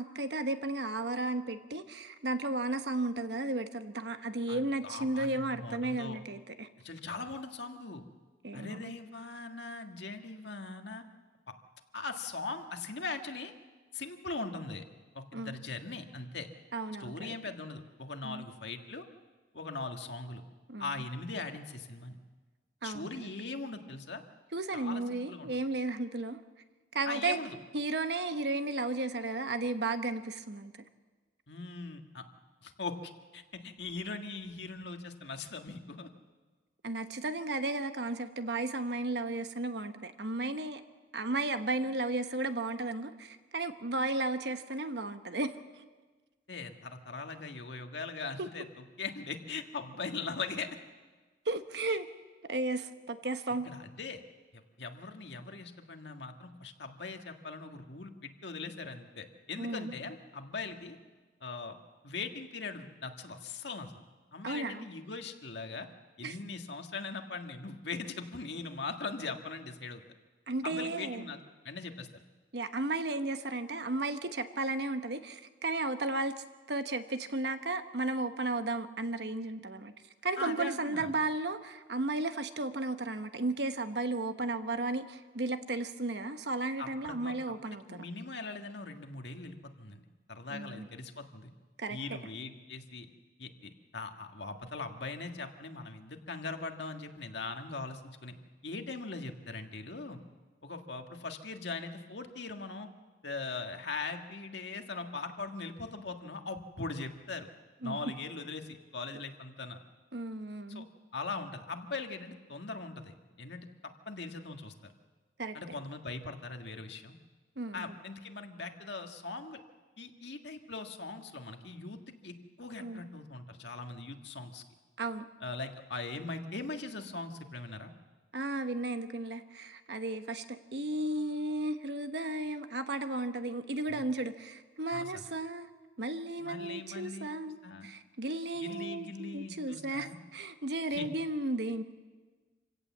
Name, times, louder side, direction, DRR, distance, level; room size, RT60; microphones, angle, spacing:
voice 1, 0.0-6.7 8.4-8.9 15.3-15.6 16.7-17.3 18.2-18.4 20.7-20.9 22.8-23.3 24.5-26.4 26.9-27.4 27.7-30.7 36.8-40.8 41.1-45.5 48.4-48.5 51.5-52.1 52.4-53.7 59.6-59.9 64.4-64.9 66.2-66.4 70.5-71.2 72.5-79.9 80.2-88.0 90.5-90.9 91.8-92.0 107.8-108.0 110.1-110.9 115.4-115.5 117.6-117.9 122.8-123.0 125.0-125.3 128.3-135.7 136.0-141.8, right 2 dB, 70° right, 9 dB, 1.2 m, -34 dB
voice 2, 4.5-6.2 6.8-8.0 8.5-11.0 11.9-13.5 13.9-14.8 15.2-16.5 17.0-19.1 19.5-20.4 20.8-22.1 22.8-24.2 24.7-25.5 27.1-27.6 31.5-32.2 32.6-36.1 46.5-50.7 51.9-52.0 53.7-54.2 54.5-61.0 61.4-61.8 62.0-63.9 64.3-65.9 66.2-70.0 70.6-71.4 71.7-72.1 80.4-81.1 86.8-87.3 87.9-91.5 91.9-93.1 93.4-98.3 98.6-100.2 100.6-102.9 103.2-107.5 107.8-109.8 110.7-110.9 111.1-114.9 115.5-117.2 117.7-119.6 120.0-124.6 125.4-127.9 133.9-134.0 134.9-135.2 136.4-137.3 137.6-137.9 138.5-140.2 140.9-141.1, left 3 dB, 80° left, 5 dB, 1.7 m, -40 dB
26.5 x 16.5 x 7.3 m, 1.4 s
head